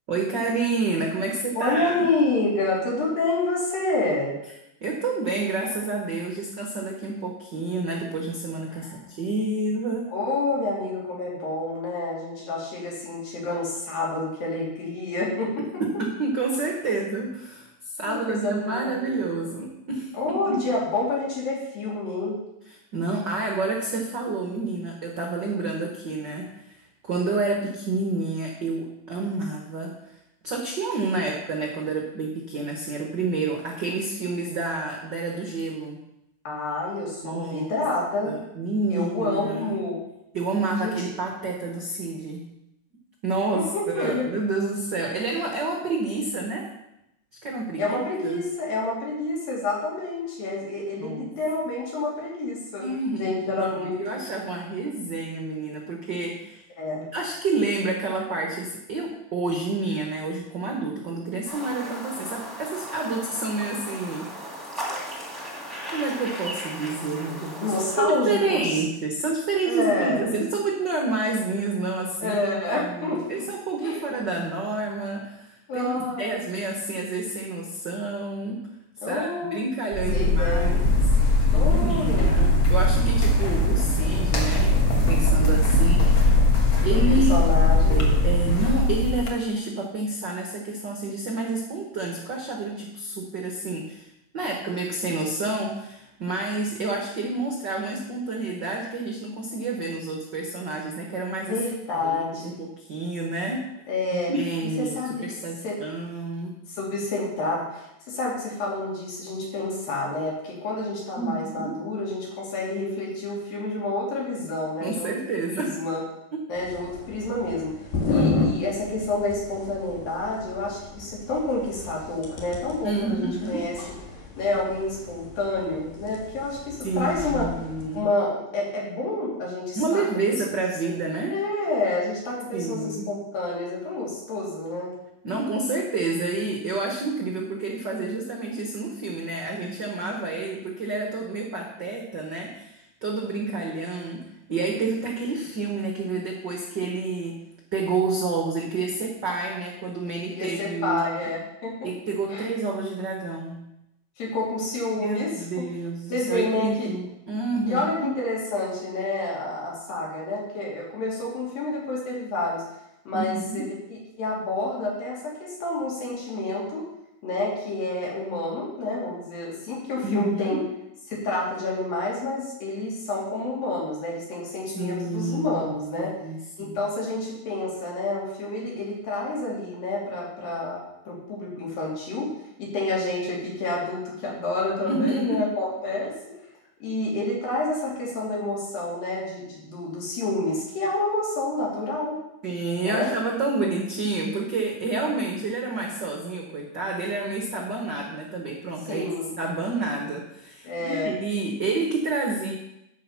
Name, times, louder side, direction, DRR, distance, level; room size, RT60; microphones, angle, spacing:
voice 1, 0.1-2.1 4.8-10.2 15.8-20.6 22.7-30.2 30.4-36.0 37.2-37.7 38.2-39.8 40.3-42.5 43.2-46.7 47.4-48.4 51.0-51.3 52.8-56.6 57.1-64.3 65.9-72.4 72.7-75.9 76.2-78.6 79.0-81.1 81.5-86.4 86.8-87.3 87.9-94.1 94.3-101.6 101.9-103.7 104.3-106.5 111.1-111.8 114.8-115.8 116.3-116.4 122.8-123.7 126.8-128.1 129.7-131.4 132.5-133.1 135.2-147.4 147.7-151.3 151.8-153.6 155.0-158.1 163.1-163.6 170.0-170.6 174.8-176.8 184.8-185.5 192.4-199.1 199.4-202.5, right 3 dB, 85° right, 1 dB, 0.9 m, -29 dB
voice 2, 1.6-4.3 8.8-9.2 10.1-15.6 16.9-17.0 18.0-19.0 20.2-22.4 36.4-38.4 38.9-40.0 40.8-40.9 43.7-44.3 45.0-45.1 47.8-53.9 54.2-54.3 56.8-57.0 67.6-68.6 69.7-70.3 72.2-73.5 73.8-74.0 75.7-76.4 79.0-79.6 80.1-80.8 81.5-82.5 87.1-88.0 101.4-102.6 103.9-104.3 104.6-105.3 105.6-105.8 106.7-115.1 115.4-116.0 116.5-117.7 118.1-123.7 124.4-127.5 127.9-130.0 131.3-134.9 150.0-151.9 152.3-152.4 154.2-155.3 155.6-155.7 156.1-156.9 157.7-162.6 163.1-163.6 163.9-166.8 167.2-170.6 171.1-176.1 176.6-180.8 181.1-182.3 182.6-186.1 186.8-192.2 192.8-193.1 198.9-199.3 200.6-201.1, left 2 dB, 90° left, -4 dB, 4.6 m, -28 dB
sound 1, 61.5-68.0, equal, ahead, 1.0 m, -36 dB
sound 2, 79.9-89.3, left 2 dB, 50° left, 1.8 m, -20 dB
sound 3, 116.6-128.0, left 3 dB, 70° left, 3.1 m, -32 dB
13.0 x 5.3 x 5.6 m, 0.86 s
omnidirectional pair, 3.9 m